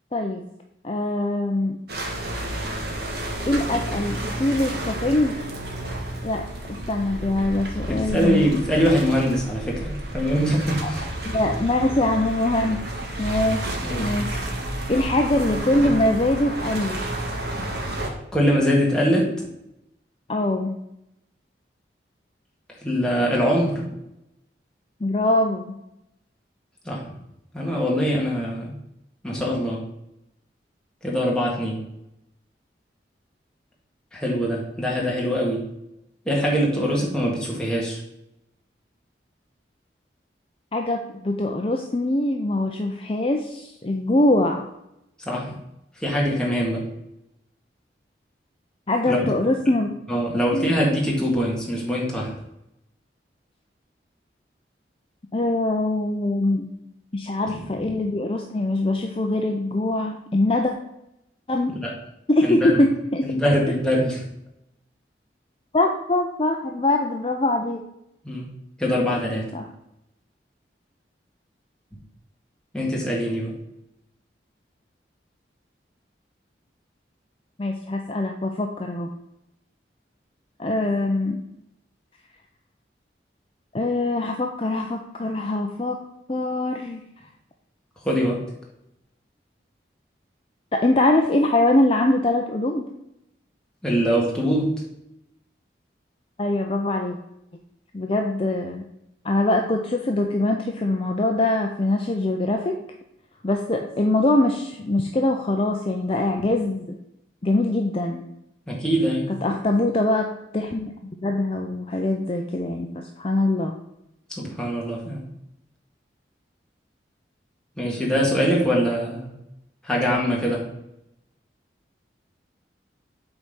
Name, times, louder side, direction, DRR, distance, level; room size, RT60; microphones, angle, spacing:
voice 1, 0.1-0.5 0.8-1.8 3.4-5.4 6.2-8.4 10.8-10.9 11.2-12.8 13.2-14.4 14.9-17.0 20.3-20.7 25.0-25.7 40.7-44.6 48.9-49.9 50.3-50.7 55.3-56.7 57.1-60.7 61.5-61.7 62.3-63.2 65.7-67.8 69.5-69.7 77.6-79.1 80.6-81.4 83.7-86.0 86.3-87.0 90.7-92.8 96.4-97.2 97.9-98.8 99.2-102.8 103.4-107.0 107.4-108.2 109.4-110.3 110.5-113.8, left 2 dB, 30° left, 3 dB, 0.5 m, -23 dB
sound 1, 1.9-18.1, right 1 dB, 60° right, 1.4 m, -31 dB
voice 2, 7.9-11.1 13.8-14.1 18.3-19.5 22.8-23.8 26.9-27.0 27.5-28.8 29.2-29.8 31.0-31.8 34.1-35.6 36.3-38.0 45.2-45.5 46.0-46.9 49.1-49.3 50.1-52.3 61.8-61.9 62.4-62.7 63.2-64.3 68.2-68.5 68.8-69.5 72.7-73.5 88.0-88.5 93.8-94.8 108.7-109.3 114.3-115.2 117.8-119.3 119.8-120.6, equal, 5° left, -4 dB, 1.8 m, -23 dB
8.0 x 4.2 x 5.2 m, 0.84 s
head